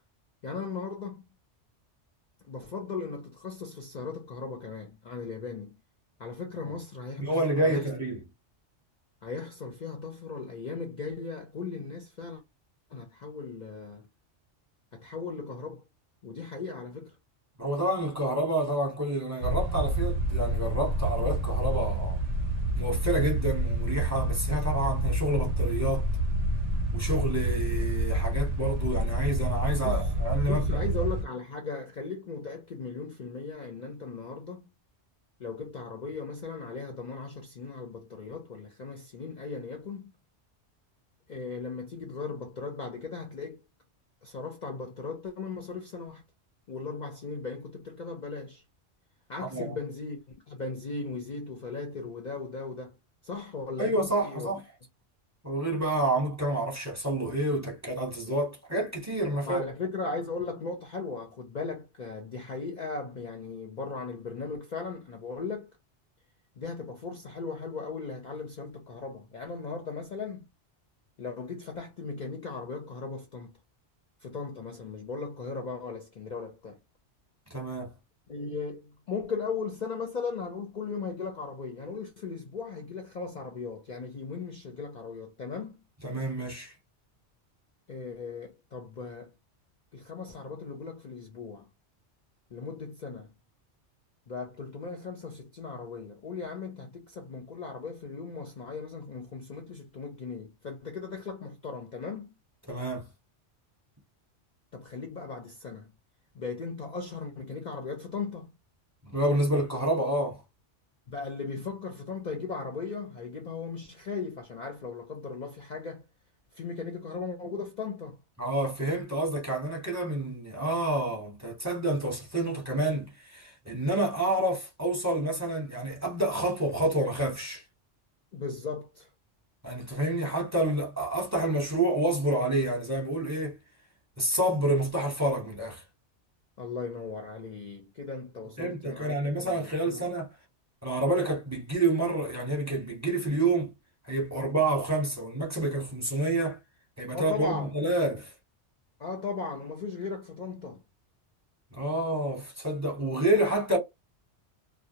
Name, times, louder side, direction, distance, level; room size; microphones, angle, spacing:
voice 1, 0.4-1.3 2.5-5.7 6.2-7.9 9.2-12.4 12.9-14.1 14.9-15.9 16.2-17.2 29.8-30.1 30.5-34.7 35.4-40.1 41.3-43.6 44.2-46.2 46.7-48.6 49.3-53.0 53.2-54.5 59.5-65.7 66.6-70.5 71.2-73.6 74.2-76.8 78.3-85.8 87.9-89.3 89.9-91.7 92.5-93.3 94.3-102.3 104.7-105.9 106.3-108.5 111.1-116.1 116.5-118.2 128.3-129.1 136.6-140.1 147.1-147.7 149.0-150.8, left 4 dB, 50° left, 0.5 m, -37 dB
voice 2, 7.2-8.2 17.6-22.2 22.8-26.1 26.9-30.8 49.5-49.7 53.8-54.6 55.4-59.6 77.5-77.9 86.0-86.7 102.7-103.0 109.1-110.4 118.4-127.6 129.6-133.5 134.2-135.8 138.6-140.3 140.8-143.7 144.0-146.6 147.0-148.3 151.7-153.8, right 1 dB, 15° right, 0.8 m, -28 dB
sound 1, 19.4-31.2, right 1 dB, 90° right, 0.9 m, -28 dB
2.3 x 2.0 x 2.7 m
omnidirectional pair, 1.2 m